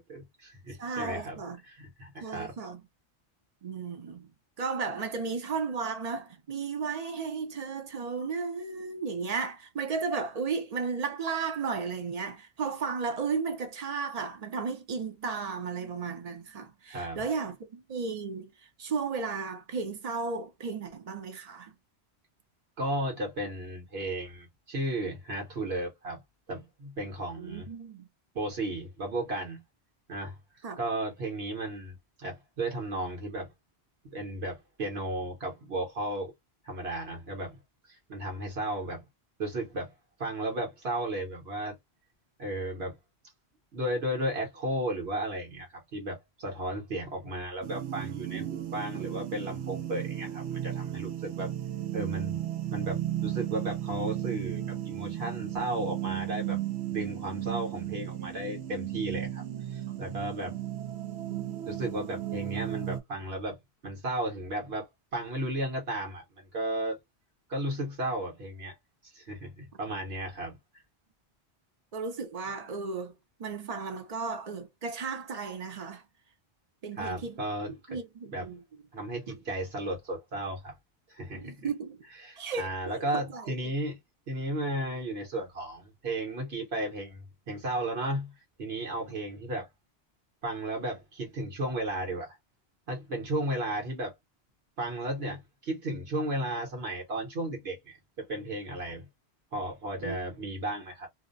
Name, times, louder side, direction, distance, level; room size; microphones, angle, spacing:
voice 1, 0.0-2.6 16.9-17.2 22.8-26.2 26.5-27.7 28.3-29.6 30.1-30.3 30.8-33.5 34.1-36.3 36.6-37.6 37.9-39.0 39.4-39.9 40.2-41.8 42.4-43.0 43.7-51.5 51.9-52.4 52.7-56.6 56.9-60.6 61.7-63.6 63.8-64.9 65.1-67.0 67.5-68.7 69.0-70.6 77.0-78.0 78.3-78.5 78.9-80.7 81.1-81.6 82.2-84.0 84.3-88.3 88.6-89.7 90.4-92.4 92.9-94.1 94.8-99.1 99.5-101.1, right 1 dB, 75° right, 1.3 m, -34 dB
voice 2, 0.8-1.6 2.2-2.8 3.6-4.3 4.6-18.5 18.8-21.7 27.4-28.1 30.6-30.8 61.3-61.5 71.9-73.1 73.4-76.0 76.8-77.4 77.9-78.6 79.3-79.4 81.3-82.0 82.4-82.7 83.1-83.5 93.4-93.5 100.0-100.3, right 5 dB, 45° right, 0.6 m, -34 dB
sound 1, 47.6-63.0, right 12 dB, 90° right, 0.9 m, -35 dB
2.7 x 2.1 x 2.5 m
omnidirectional pair, 1.1 m